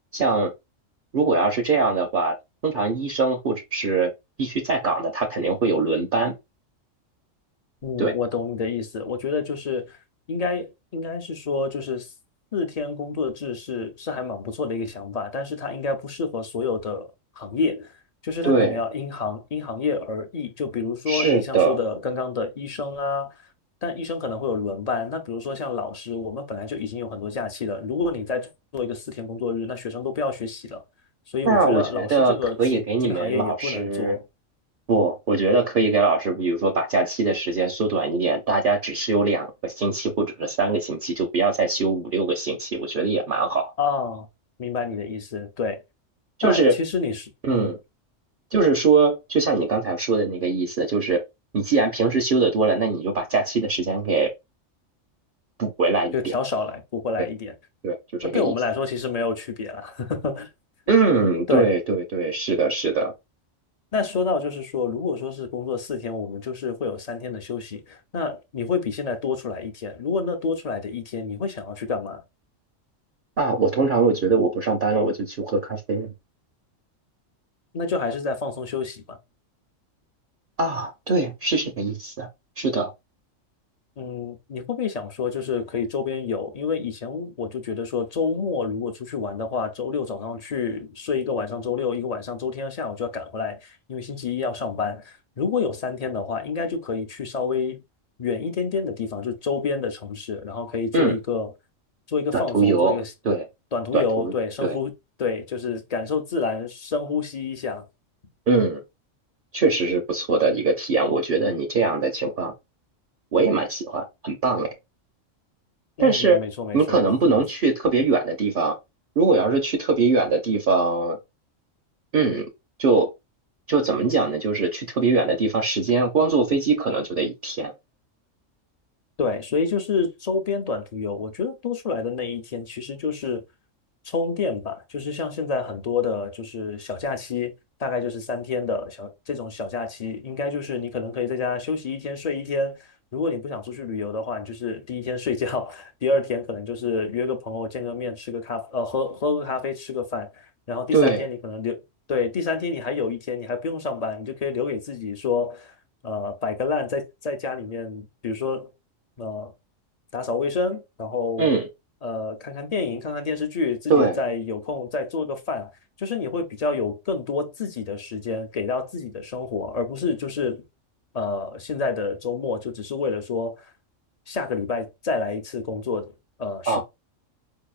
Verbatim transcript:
像如果要是这样的话，通常医生或者是必须在岗的，他肯定会有轮班。嗯，对，我懂你的意思。我觉得就是应该应该是说，就是四天工作制是是还蛮不错的一个想法，但是它应该不适合所有的行业，就是它可能对，要因行因行业而异。就比如说你像说是的，的刚刚的医生啊，但医生可能会有轮班。那比如说像老师，我们本来就已经有很多假期了，如果你再做一个四天工作日，那学生都不要学习了。所以我觉得那我觉老师这个得可以给你这个行们老业也不能师，做。不，我觉得可以给老师，比如说把假期的时间缩短一点，大家只休两个星期或者是三个星期，就不要再休五六个星期，我觉得也蛮好。哦，明白你的意思，对。那其就是，实你是，嗯，嗯，就是说，就像你刚才说的那个意思，就是你既然平时休的多了，那你就把假期的时间给补回来一就点。调少来，补回来一对点。对，就这个意思。对我们来说其实没有区别了。嗯，对。对对对，是的，是的。那说到就是说，如果说是工作四天，我们就是会有三天的休息，那你会比现在多出来一天。如果那多出来的一天，你会想要去干嘛？啊，我通常我觉得我不上班了，我就去喝咖啡了。那就还是在放松休息嘛。啊，对，是这个意思。是的，嗯，你会不会想说，就是可以周边有？因为以前我就觉得说，周末如果出去玩的话，周六早上去睡一个晚上，周六一个晚上，周天下午就要赶回来，因为星期一要上班。如果有三天的话，应该就可以去稍微远一点点的地方，就周边的城市，然后可以做一嗯，个做一个短放松，做一个途游，对，短途游，短途，对，深对，呼，对，就是感受自然，深呼吸一下。嗯，确实是不错的一个体验。我觉得你这样的情况，我也蛮喜欢，很棒哎。但嗯，没是错没错。你可能不能去特别远的地方。如果要是去特别远的地方，嗯，就就怎么讲呢？就是去特别远的地方，时间光坐飞机可能就得一天。对，所以就是周边短途游，我觉得多出来的那一天其实就是充电吧，就是像现在很多的，就是小假期，大概就是三天的小这种小假期，应该就是你可能可以在家休息一天，睡一天。如果你不想出去旅游的话，你就是第一天睡觉，第二天可能就是约个朋友见个面，吃个咖，呃，喝喝个咖啡，吃个饭，然后第三天对，你可能留，对，第三天你还有一天，你还不用上班，你就可以留给自己说。呃，摆个烂在在家里面，比如说呃打扫卫生，然后嗯，呃看看电影，看看电视剧，自己对，再有空再做个饭，就是你会比较有更多自己的时间给到自己的生活，而不是就是呃现在的周末就只是为了说下个礼拜再来一次工作，呃是啊。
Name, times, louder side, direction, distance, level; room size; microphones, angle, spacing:
voice 1, 0.1-0.5 1.1-2.3 2.6-4.1 4.4-6.3 8.0-8.1 18.4-18.8 21.1-21.8 31.4-34.2 34.9-43.7 46.4-46.8 47.4-47.8 48.5-51.2 51.5-54.3 55.6-56.3 57.8-58.5 60.9-63.1 73.4-76.1 80.6-82.3 82.6-82.9 100.9-101.2 102.3-103.0 103.2-103.4 103.9-104.3 104.6-104.8 108.5-108.8 109.5-112.5 113.3-114.7 116.0-116.4 116.7-118.8 119.2-121.2 122.1-122.5 122.8-123.1 123.7-127.7 150.9-151.2 161.4-161.7 163.9-164.2 176.7-176.8, right 3 dB, 50° right, 0.7 m, -22 dB
voice 2, 7.8-10.0 10.3-12.1 12.5-17.9 18.2-23.3 23.8-30.8 31.3-34.2 43.8-44.3 44.6-45.8 46.4-47.7 56.1-57.5 58.2-60.5 61.5-61.7 63.9-72.2 77.7-79.2 84.0-97.8 98.2-101.5 102.1-103.1 103.7-104.9 105.2-107.9 116.0-117.4 129.2-133.4 134.0-137.5 137.8-151.8 152.1-155.7 156.0-158.7 159.2-159.5 160.1-161.5 162.0-165.7 166.0-170.6 171.1-173.7 174.3-176.1 176.4-176.8, left 4 dB, 45° left, 0.5 m, -28 dB
4.8 x 2.7 x 2.4 m
omnidirectional pair, 1.3 m